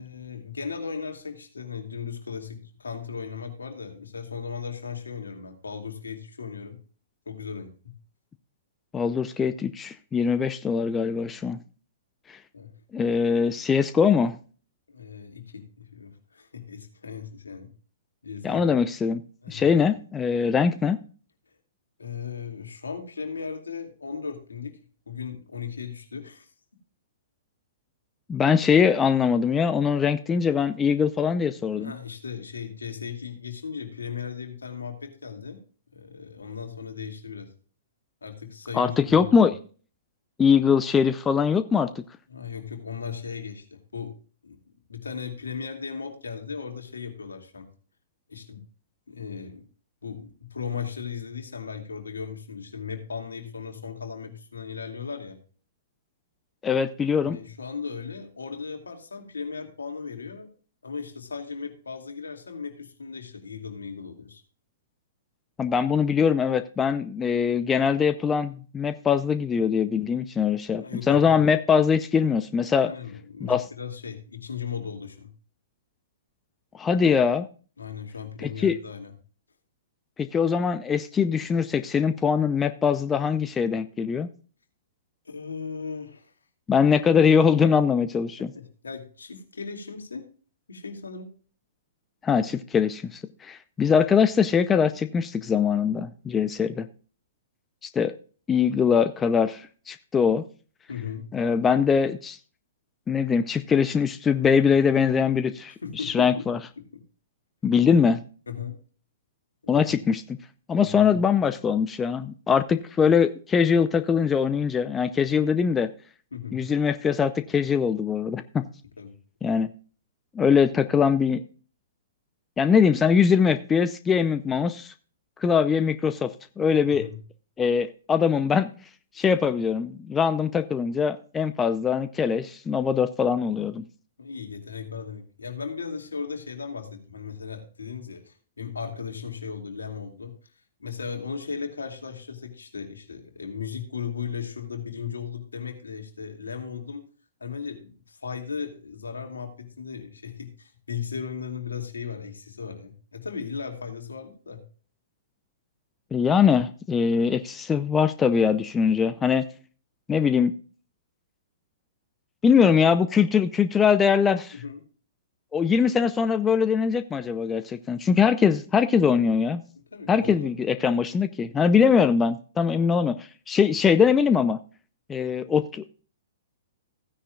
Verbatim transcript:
Eee, genel oynarsak, işte, hani, dümdüz klasik Counter oynamak var da mesela son zamanlarda şu an şey oynuyorum ben, Baldur's Gate üç oynuyorum. Çok güzel oyun. Baldur's Gate üç. yirmi beş dolar galiba şu an. Ee, C S G O mu? Ee, iki. Ya onu demek istedim. Şey ne? Ee, rank ne? Ee, şu an Premier'de on dört bindik. Bugün on ikiye düştü. Ben şeyi anlamadım ya. Onun rank deyince ben Eagle falan diye sordum. Ha, işte şey C S iki geçince Premier diye bir tane muhabbet geldi. Ee, ondan sonra değişti biraz. Artık sayı Artık yok mu? Eagle, Şerif falan yok mu artık? Ha, yok yok, onlar şeye geçti. Bu bir tane Premier diye mod geldi. Orada şey yapıyorlar şu an. İşte e, bu pro maçları izlediysen belki orada görmüşsündür. İşte map banlayıp sonra son kalan map üstünden ilerliyorlar ya. Evet, biliyorum. E, şu anda öyle. Orada yaparsan Premier puanı veriyor. Ama işte sadece map bazlı girersen map üstünde işte Eagle Meagle oluyorsun. Ha, ben bunu biliyorum, evet. Ben e, genelde yapılan map bazlı gidiyor diye bildiğim için öyle şey yaptım. Yok, Sen o zaman map bazlı hiç girmiyorsun. Mesela aynen. Bas... Biraz şey, ikinci mod oldu şu an. Hadi ya. Aynen, şu an Peki aynen. Peki o zaman eski düşünürsek senin puanın map bazlı da hangi şeye denk geliyor? Ee... Ben ne kadar iyi olduğunu anlamaya çalışıyorum. Yani çift keleşimsi bir şey sanırım. Ha, çift keleşimsi. Biz arkadaşla şeye kadar çıkmıştık zamanında C S'de. İşte Eagle'a kadar çıktı o. Hı hı. Ee, ben de ne diyeyim, çift keleşin üstü Beyblade'e benzeyen bir rank var. Bildin mi? Hı hı. Ona çıkmıştım. Ama sonra bambaşka olmuş ya. Artık böyle casual takılınca, oynayınca, yani casual dediğim de yüz yirmi F P S artık casual oldu bu arada. Yani öyle takılan bir, yani ne diyeyim sana, yüz yirmi F P S gaming mouse, klavye Microsoft. Öyle bir e, adamım ben. Şey yapabiliyorum. Random takılınca en fazla hani keleş, Nova dört falan oluyordum. İyi, yetenek var demek. Ya ben biraz işte orada şeyden bahsettim. Hani mesela dediniz ya, benim arkadaşım şey oldu, Lem oldu. Mesela onu şeyle karşılaştırsak işte işte e, müzik grubuyla şurada birinci olduk demekle işte Lem oldum. Hani bence fayda zarar muhabbetinde şey bilgisayar oyunlarının biraz şeyi var, eksisi var yani. E tabii illa faydası vardı da. Yani e, eksisi var tabii ya, düşününce. Hani ne bileyim, bilmiyorum ya, bu kültür kültürel değerler. Hı hı. O yirmi sene sonra böyle denilecek mi acaba gerçekten? Çünkü herkes herkes oynuyor ya. Tabii, herkes tabii. Bir ekran başında ki. Hani bilemiyorum ben. Tam emin olamıyorum. Şey şeyden eminim ama. E, ot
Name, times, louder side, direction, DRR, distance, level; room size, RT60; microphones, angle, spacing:
voice 1, 0.0-6.8 7.3-7.7 12.5-12.7 14.9-17.7 18.2-18.6 19.4-19.8 22.0-24.7 25.1-26.5 31.7-35.6 35.9-37.5 38.2-39.5 42.3-44.1 44.4-44.6 44.9-47.7 48.3-48.6 49.1-49.6 50.0-55.4 57.2-60.5 60.8-64.4 70.8-71.4 72.8-75.3 77.8-79.1 85.3-86.3 88.5-90.2 90.7-91.3 100.9-101.2 105.8-106.5 106.9-107.0 108.5-108.8 109.6-109.9 110.8-111.2 116.3-116.7 119.0-119.2 126.9-127.2 129.2-129.3 134.2-140.3 140.8-147.0 147.4-154.6 164.5-164.8 169.9-170.5, left 6 dB, 75° left, 4 dB, 2.4 m, -36 dB
voice 2, 8.9-11.6 12.3-12.4 12.9-14.4 18.4-21.0 28.3-31.9 38.7-39.5 40.4-42.0 56.6-57.4 65.6-72.9 73.4-73.6 76.7-77.5 78.4-78.8 80.2-84.3 86.7-88.5 92.2-96.9 97.8-98.1 98.5-100.4 101.3-102.4 103.1-105.7 106.0-106.6 107.6-108.2 109.7-110.4 110.7-115.9 116.5-118.6 119.4-119.7 120.3-121.4 122.6-124.9 125.4-126.3 126.6-127.1 127.6-128.7 129.1-133.8 156.1-159.5 160.1-160.5 162.4-164.5 165.5-169.6 170.1-174.6 175.1-175.9, left 6 dB, 15° left, 12 dB, 0.5 m, -22 dB
15.5 x 9.9 x 2.4 m, 0.39 s
figure-of-eight pair, 115°, 0 cm